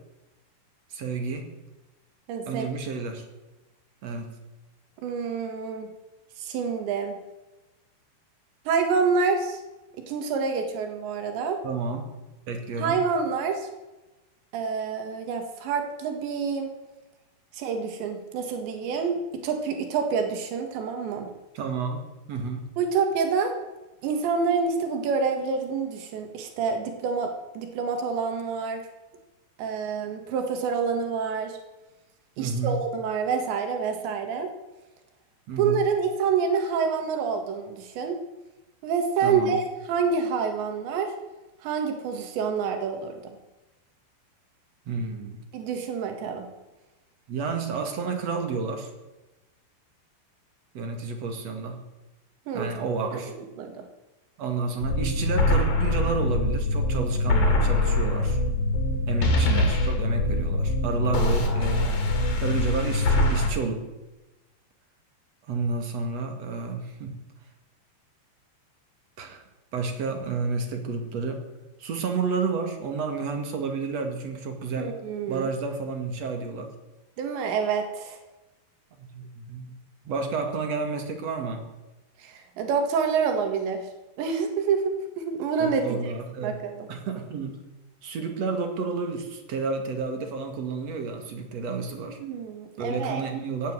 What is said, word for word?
Sevgi. Yani Önemli sev- şeyler. Evet. Hmm, şimdi hayvanlar, ikinci soruya geçiyorum bu arada. Tamam. Bekliyorum. Hayvanlar eee yani farklı bir şey düşün. Nasıl diyeyim? Ütopya, ütopya düşün, tamam mı? Tamam. Hı hı. Bu Ütopya'da insanların işte bu görevlerini düşün. İşte diploma, diplomat olan var, eee, profesör olanı var, Hı işçi hı. olanı var vesaire vesaire. Hı hı. Bunların insan yerine hayvanlar olduğunu düşün. Ve Tamam. sence hangi hayvanlar hangi pozisyonlarda olurdu? Hmm. Bir düşün bakalım. Yani işte aslana kral diyorlar yönetici pozisyonda. Hmm, Yani o var. nasıl olurdu? Ondan sonra işçiler karıncalar olabilir. Çok çalışkanlar, çalışıyorlar. Emekçiler, çok emek veriyorlar. Arılar ve e, karıncalar iş, işçi olup. Ondan sonra e, başka e, meslek grupları. Su samurları var. Onlar mühendis olabilirlerdi. Çünkü çok güzel Hmm, barajlar falan inşa ediyorlar. değil mi? Evet. Başka aklına gelen meslek var mı? E, doktorlar olabilir. Buna ne Doktorlar. diyeceksin Evet. bakalım. Sülükler doktor olabilir. Tedavi, tedavide falan kullanılıyor ya. Sülük tedavisi var. Hmm, Böyle kanı evet. emiyorlar.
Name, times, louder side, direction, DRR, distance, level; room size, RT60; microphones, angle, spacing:
voice 1, 0.9-1.5 2.5-3.3 4.0-4.4 11.6-12.1 12.5-13.0 21.5-22.6 32.4-32.8 35.5-35.8 39.2-39.6 44.9-45.4 47.3-48.9 50.7-51.8 52.5-53.3 54.4-58.4 59.1-61.9 62.4-63.7 65.5-67.2 69.2-69.4 69.7-71.4 71.8-75.0 75.3-76.7 79.0-79.7 80.0-81.7 85.6-86.6 86.9-87.6 88.0-92.2 92.8-93.7, right 4 dB, 45° right, 5 dB, 2.6 m, -30 dB
voice 2, 2.3-2.7 5.0-5.9 6.4-7.2 8.7-9.6 10.1-11.6 12.8-13.7 14.5-16.7 17.5-21.3 22.8-23.5 24.0-28.8 29.6-31.6 32.4-34.5 35.6-38.2 38.8-41.1 41.6-43.1 45.5-46.5 52.5-52.7 53.1-53.2 53.6-53.9 74.8-75.5 77.2-78.2 82.2-83.9 84.2-86.1 86.4-86.9 92.2-93.2, right 5 dB, 90° right, 5 dB, 4.1 m, -27 dB
sound 1, 54.8-63.5, left 2 dB, 55° left, 4.2 m, -23 dB
17.0 x 9.7 x 7.9 m, 1.1 s
omnidirectional pair, 5.0 m